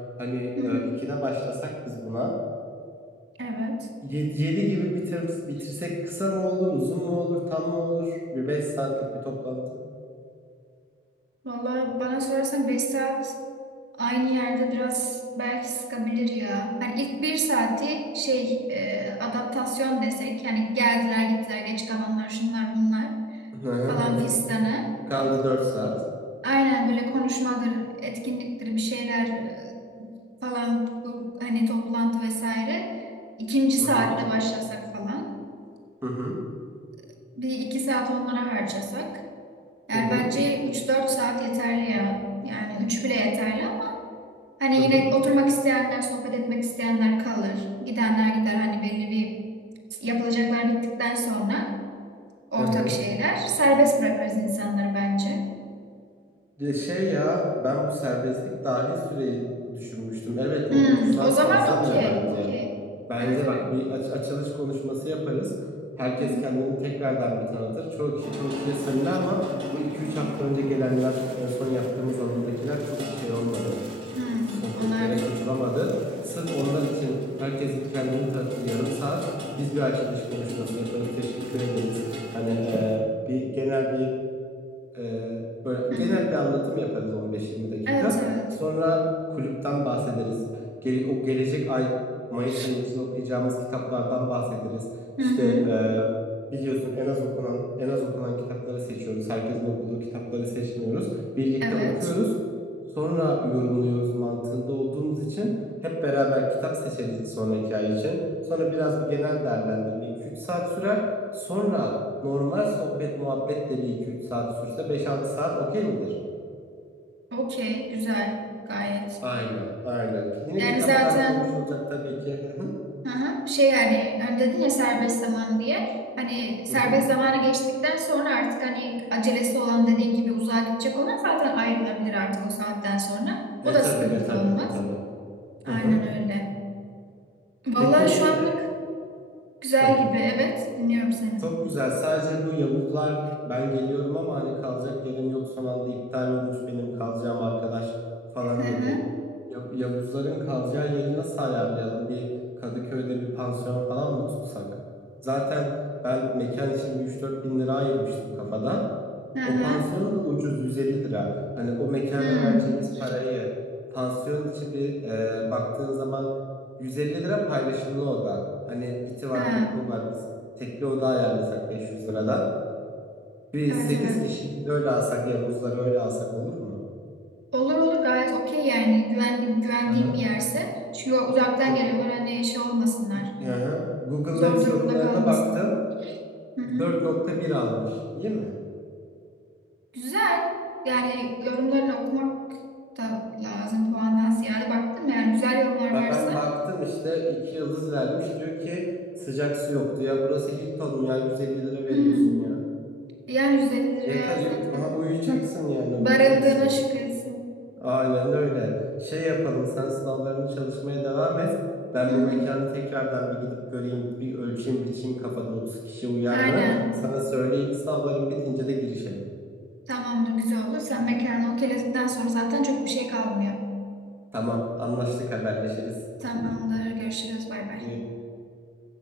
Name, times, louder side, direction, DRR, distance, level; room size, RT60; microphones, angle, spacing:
voice 1, 0.2-2.3 4.0-8.9 9.2-9.8 23.5-24.3 25.1-25.9 33.8-34.1 36.0-36.4 39.9-40.3 44.8-45.0 52.6-52.9 56.6-58.4 58.6-62.5 63.1-65.5 66.0-72.8 73.1-73.8 74.6-75.9 76.2-79.2 79.6-84.1 84.9-88.1 88.6-89.0 89.3-90.4 90.8-91.9 92.3-94.8 95.2-96.0 96.5-98.4 98.7-102.3 103.0-105.5 105.8-108.2 108.5-110.1 110.4-111.0 111.3-111.9 112.2-116.1 119.2-122.7 126.7-127.0 133.6-135.0 135.7-136.0 137.8-138.2 139.8-139.9 141.4-147.9 148.3-149.0 149.5-152.3 152.6-154.7 155.2-155.7 156.0-158.9 159.4-161.3 161.6-163.5 163.9-166.3 166.8-168.4 168.7-169.4 169.7-170.0 170.6-172.4 173.5-176.8 179.9-180.1 183.4-185.7 186.6-188.5 195.9-198.8 199.2-202.6 204.0-206.6 207.8-208.7 209.0-211.5 211.9-216.6 217.0-219.2 224.3-225.9 227.8-228.0, equal, 15° right, -2 dB, 2.4 m, -27 dB
voice 2, 3.4-3.8 11.4-13.3 14.0-23.1 23.9-24.9 26.4-29.7 30.0-30.1 30.4-32.9 33.4-35.3 37.4-39.1 39.9-43.9 44.6-49.4 50.0-51.7 52.5-55.4 60.7-62.2 62.5-62.7 63.2-63.7 66.2-66.4 74.1-75.1 85.9-86.2 87.9-88.5 92.5-92.7 95.2-95.7 101.6-101.9 117.3-118.4 118.7-119.2 120.6-121.5 123.0-133.4 133.6-134.7 135.6-136.5 137.6-138.5 139.6-141.5 148.6-149.0 159.3-159.8 162.2-162.7 169.3-169.7 173.7-174.2 177.5-183.4 184.3-185.7 186.6-186.9 189.9-190.5 190.8-192.3 193.0-196.4 201.9-202.4 203.3-204.8 206.0-207.5 212.1-212.4 216.3-216.9 219.9-223.6 226.2-227.9, right 1 dB, 80° right, 2 dB, 2.1 m, -24 dB
flagpole line hitting pole in wind, 68.2-83.0, equal, 30° right, 2.0 m, -37 dB
15.0 x 6.3 x 8.8 m, 2.3 s
head